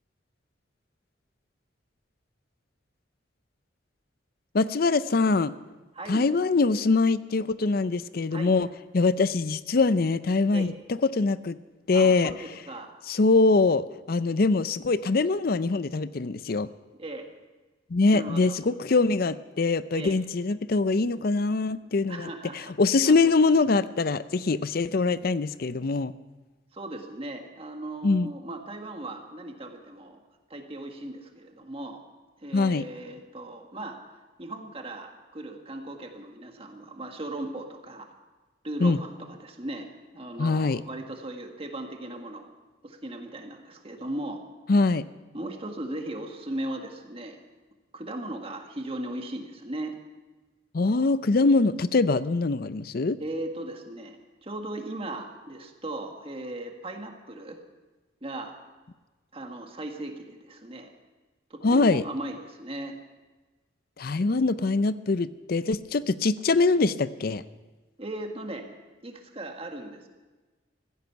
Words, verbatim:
松原さん、はい。台湾にお住まいっていうことなんですけれどはい。も、いや、私実はね、台湾行っええ。たことなくっあ、そうて、ですか。そう、あの、でもすごい食べ物は日本で食べてるんですよ。ええ。なね、で、るほど。すごく興味があって、やっぱり現ええ。地で食べた方がいいのかなっていうのがあって、おすすめのものがあったら、ぜひ教えてもらいたいんですけれども。そうですね。あうん。のーまあ、台湾は何食べても大抵美味しいんですけれども、はい。えーと、まあ、日本から来る観光客の皆さんは、まあ、小籠包とか、ルーうん。ローファンとかですね、あのーはい。割とそういう定番的なものをお好きなみたいなんですけれども、はい。もう一つぜひおすすめはですね、果物が非常に美味しいんですね。ああ、果物。例えばどんなのがあります？えーとですね、ちょうど今ですと、えーパイナップルがあの最盛期でですね、とってはい。も甘いですね。台湾のパイナップルって、私ちょっとちっちゃめのでしたっけ？えーとね、いくつかあるんです。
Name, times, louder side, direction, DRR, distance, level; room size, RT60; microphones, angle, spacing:
voice 1, 4.5-5.5 6.1-8.7 8.9-11.6 11.9-12.3 13.1-16.7 17.9-22.3 22.5-26.1 28.0-28.3 32.5-32.8 38.8-39.0 40.4-40.8 44.7-45.1 50.7-53.2 61.6-62.0 64.0-67.4, left 3 dB, 50° left, 15 dB, 0.5 m, -23 dB
voice 2, 5.9-6.3 8.3-8.5 10.5-10.7 11.9-13.0 17.0-17.3 18.1-18.5 19.9-20.1 22.1-22.7 23.0-23.1 26.7-30.2 30.5-32.0 32.4-34.0 34.4-38.1 38.6-39.1 39.4-39.9 40.1-42.5 42.8-44.4 45.3-47.4 47.9-50.0 53.2-57.6 58.2-58.5 59.3-60.9 61.5-63.0 68.0-68.7 69.0-70.1, right 1 dB, 30° right, 4 dB, 1.7 m, -37 dB
15.5 x 15.0 x 5.8 m, 1.2 s
head